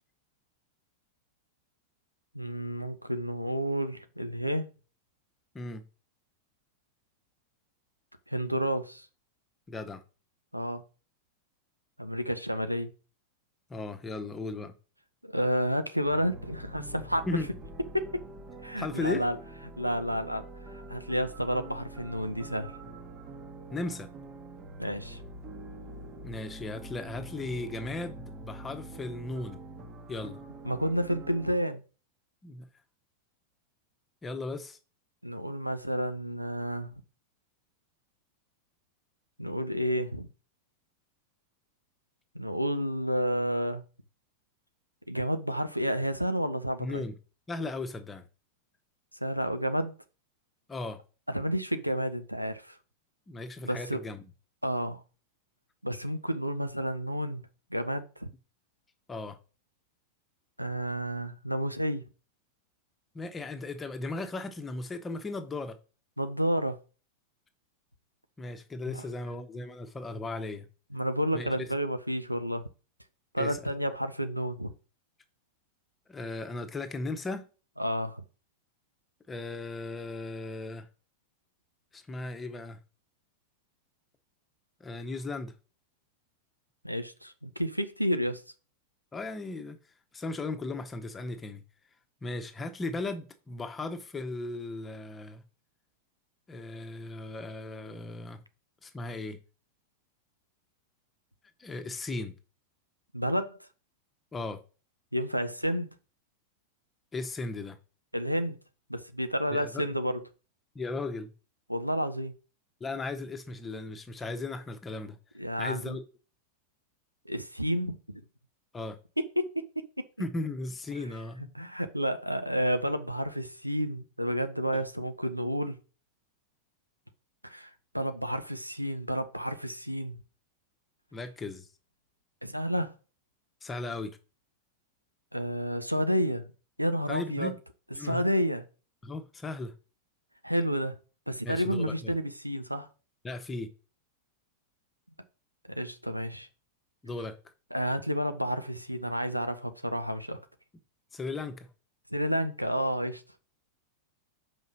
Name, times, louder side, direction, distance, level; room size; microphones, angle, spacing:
voice 1, 2.3-4.7 8.3-9.1 10.5-10.8 12.0-12.9 15.2-17.2 17.9-18.1 18.6-19.4 19.8-20.5 20.7-22.7 24.8-25.2 30.6-31.8 35.2-36.9 39.4-40.3 42.3-43.8 45.1-47.0 49.2-49.9 51.3-52.7 53.6-54.0 54.6-55.0 55.8-57.4 57.7-58.3 60.6-62.0 66.2-66.8 68.9-69.0 70.9-72.6 73.3-74.7 77.8-78.2 86.8-88.4 103.1-103.6 105.1-105.9 108.1-108.6 108.9-110.2 111.7-112.3 115.4-116.0 117.3-118.2 119.4-120.0 121.5-125.8 127.4-127.7 127.9-130.2 132.4-132.9 135.3-136.4 136.8-137.5 138.0-138.6 140.4-140.9 141.3-142.9 145.7-146.5 147.7-150.4 152.1-153.2, equal, 90° right, 0.8 m, -30 dB
voice 2, 9.7-10.0 13.7-14.7 17.3-17.5 18.8-19.2 23.7-24.1 26.2-29.6 30.1-30.4 32.4-32.7 34.2-34.8 46.8-47.1 47.5-48.3 50.7-51.0 53.3-54.2 59.1-59.4 63.1-65.8 68.4-70.7 71.3-71.7 73.4-73.6 76.1-77.4 79.3-80.9 81.9-82.8 84.8-85.5 89.1-89.8 90.1-91.6 92.2-95.4 96.5-98.4 98.8-99.4 101.6-102.3 104.3-104.6 107.1-107.8 109.5-109.9 110.7-111.3 112.8-115.2 115.6-116.0 118.7-119.0 120.2-121.5 124.7-124.8 131.1-131.7 133.6-134.2 137.1-137.6 137.9-138.3 139.0-139.7 141.4-142.1 143.2-143.7 147.0-147.4 151.1-151.7, left 2 dB, 15° left, 1.2 m, -36 dB
sound 1, 16.0-31.6, right 2 dB, 30° right, 1.5 m, -45 dB
5.4 x 5.3 x 6.2 m
figure-of-eight pair, 90°, 0 cm